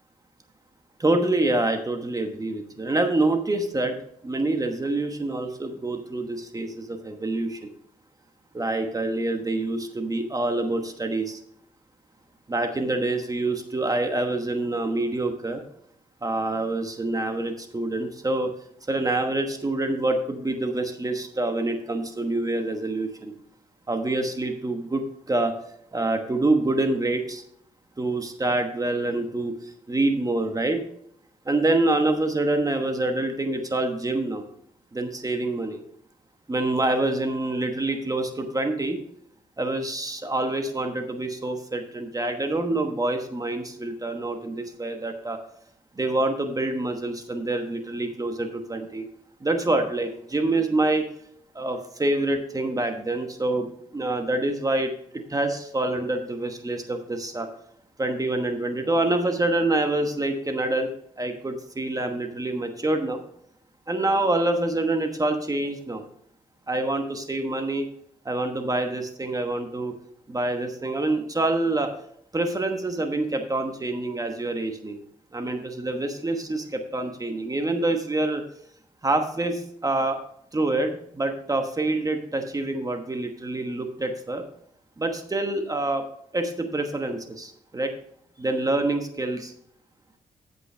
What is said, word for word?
Totally, yeah, I totally agree with you. And I've noticed that many resolution also go through these phases of evolution. Like earlier, they used to be all about studies. Back in the days, we used to. I I was in uh, mediocre. Uh, I was an average student. So for an average student, what could be the wish list uh, when it comes to New Year resolution? Obviously, to good uh, uh, to do good in grades, to start well, and to read more, right? And then all of a sudden, I was adulting. It's all gym now. Then saving money. When I was in literally close to twenty, I was always wanted to be so fit and jacked. I don't know, boys' minds will turn out in this way that uh, they want to build muscles when they're literally closer to twenty. That's what, like, gym is my uh, favorite thing back then. So uh, that is why it, it has fallen under the wish list of this uh, twenty-one and twenty-two. All of a sudden, I was like an adult. I could feel I'm literally matured now, and now all of a sudden it's all changed now. I want to save money. I want to buy this thing. I want to buy this thing. I mean, it's all uh, preferences have been kept on changing as you are aging. I mean, to say the wish list is kept on changing. Even though if we are halfway uh, through it, but uh, failed at achieving what we literally looked at for, but still, uh, it's the preferences, correct? Then learning skills,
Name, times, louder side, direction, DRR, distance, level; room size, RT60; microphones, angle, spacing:
voice 1, 1.0-3.9 4.2-7.7 8.5-11.4 12.5-15.6 16.2-18.5 18.9-23.3 23.9-25.5 25.9-27.4 28.0-29.5 29.9-30.8 31.4-34.4 34.9-35.8 36.5-39.0 39.6-45.4 46.0-49.1 49.4-51.0 51.5-57.5 58.0-60.9 61.2-63.2 63.9-66.0 66.7-67.9 68.2-70.0 70.3-71.9 72.3-75.0 75.3-78.4 79.0-80.2 80.5-84.4 85.0-86.0 86.3-87.9 88.4-89.5, right 2 dB, 25° right, 5 dB, 1.2 m, -26 dB
15.0 x 5.4 x 3.4 m, 0.69 s
cardioid pair, 85°, 15 cm